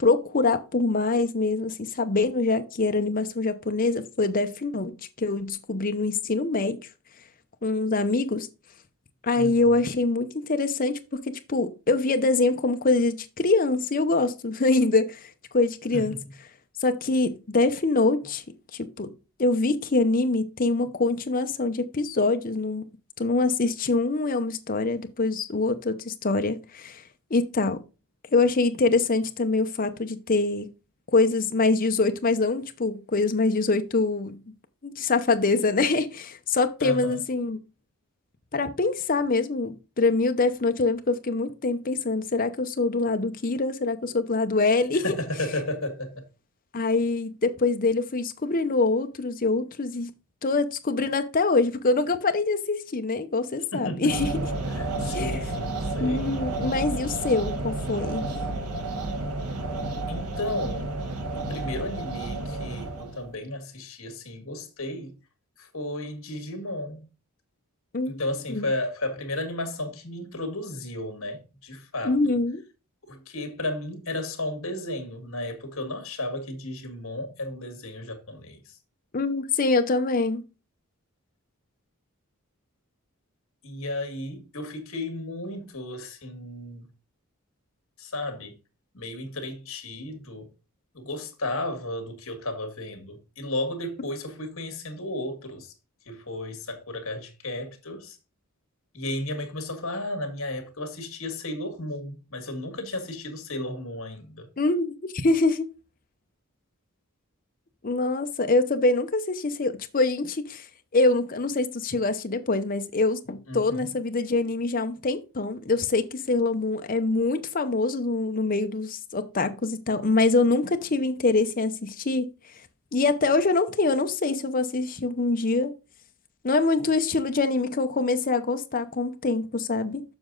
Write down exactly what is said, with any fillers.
procurar por mais mesmo, assim, sabendo já que era animação japonesa, foi o Death Note, que eu descobri no ensino médio com uns amigos. Aí eu Uhum. achei muito interessante porque, tipo, eu via desenho como coisa de criança e eu gosto ainda de coisa de criança. Só que Death Note, tipo, eu vi que anime tem uma continuação de episódios. Não, tu não assiste um, é uma história, depois o outro, outra história e tal. Eu achei interessante também o fato de ter coisas mais dezoito, mas não, tipo, coisas mais dezoito de safadeza, né? Só temas Aham. assim. Para pensar mesmo, pra mim o Death Note eu lembro que eu fiquei muito tempo pensando, será que eu sou do lado Kira? Será que eu sou do lado L? Aí depois dele eu fui descobrindo outros e outros e tô descobrindo até hoje, porque eu nunca parei de assistir, né? Igual você sabe. Sei, sei. Hum, Mas e o seu? Qual foi? Então, o primeiro anime que eu também assisti assim e gostei foi Digimon. Então, assim, foi Uhum. a, foi a primeira animação que me introduziu, né? De fato. Uhum. Porque pra mim era só um desenho. Na época eu não achava que Digimon era um desenho japonês. Hum, sim, eu também. E aí eu fiquei muito assim, sabe, meio entretido. Eu gostava do que eu tava vendo. E logo depois eu fui conhecendo outros, que foi Sakura Card Captors. E aí minha mãe começou a falar, ah, na minha época eu assistia Sailor Moon, mas eu nunca tinha assistido Sailor Moon ainda. Hum. Nossa, eu também nunca assisti. sei- Tipo, a gente. Eu nunca- não sei se tu chegou a assistir depois, mas eu tô nessa Uhum. vida de anime já há um tempão. Eu sei que Sailor Moon é muito famoso no, no meio dos otakus e tal, mas eu nunca tive interesse em assistir. E até hoje eu não tenho. Eu não sei se eu vou assistir algum dia. Não é muito o estilo de anime que eu comecei a gostar com o tempo, sabe?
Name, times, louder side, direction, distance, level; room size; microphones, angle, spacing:
voice 1, 0.0-6.8 7.6-8.5 9.2-16.1 16.8-18.4 18.7-19.1 19.4-22.9 23.2-27.0 27.3-27.8 28.3-30.7 31.1-34.4 34.8-37.6 38.5-45.1 46.7-50.1 50.4-54.3 55.1-55.5 56.0-58.2 67.9-68.2 68.5-68.7 72.0-72.6 79.1-80.4 104.6-105.7 107.8-110.7 110.9-122.3 122.9-125.7 126.4-130.0, left 3 dB, 40° left, 0.7 m, -24 dB
voice 2, 9.3-9.9 15.9-16.2 36.8-37.2 45.0-46.3 53.7-54.1 54.7-56.3 60.1-60.9 61.4-65.2 65.6-67.1 68.1-72.4 73.1-78.8 83.6-86.9 88.0-88.6 88.9-90.5 90.9-95.7 96.1-98.2 98.9-104.5 113.5-113.9, left 1 dB, 65° left, 1.8 m, -34 dB
sound 1, 54.1-63.3, right 2 dB, 90° right, 1.3 m, -31 dB
7.0 x 6.1 x 3.8 m
head